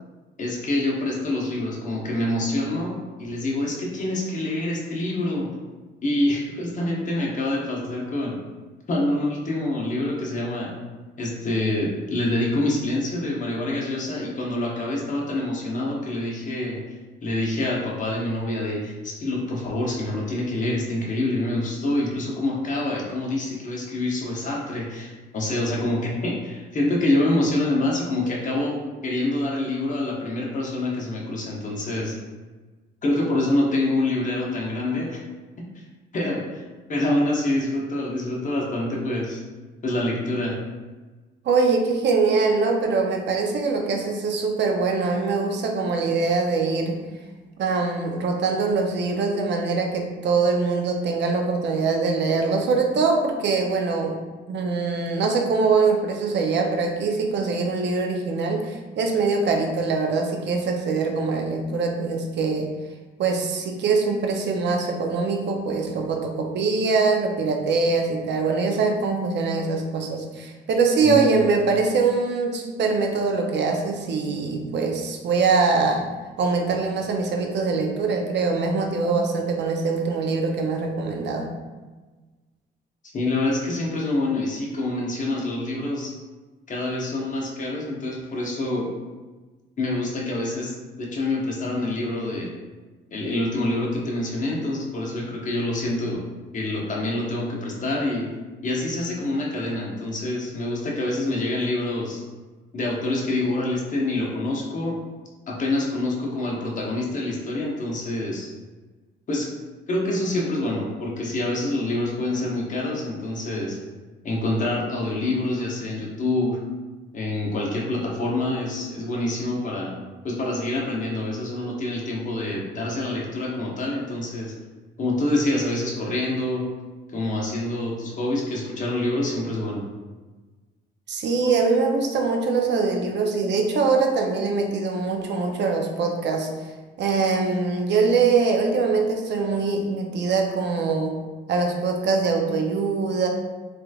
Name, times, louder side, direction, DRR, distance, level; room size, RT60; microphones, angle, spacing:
voice 1, 0.4-5.5 6.0-8.4 8.9-10.7 11.2-16.8 17.2-28.8 29.0-32.2 33.0-35.2 35.7-35.8 36.1-36.6 36.9-39.4 39.8-40.6 71.0-71.4 83.1-86.1 86.7-88.9 89.8-92.5 93.1-96.2 96.5-98.3 98.6-102.2 102.7-105.0 105.5-108.5 109.3-109.5 109.9-113.8 114.2-116.6 117.1-119.9 120.2-124.5 125.0-126.7 127.1-129.9, left 1 dB, 40° left, -2 dB, 0.8 m, -26 dB
voice 2, 41.4-47.0 47.6-54.1 54.5-62.7 63.2-76.1 76.4-81.5 131.1-136.5 137.0-141.2 141.5-143.3, right 4 dB, 60° right, 3 dB, 0.6 m, -23 dB
3.2 x 3.0 x 2.3 m, 1.3 s
cardioid pair, 90°, 20 cm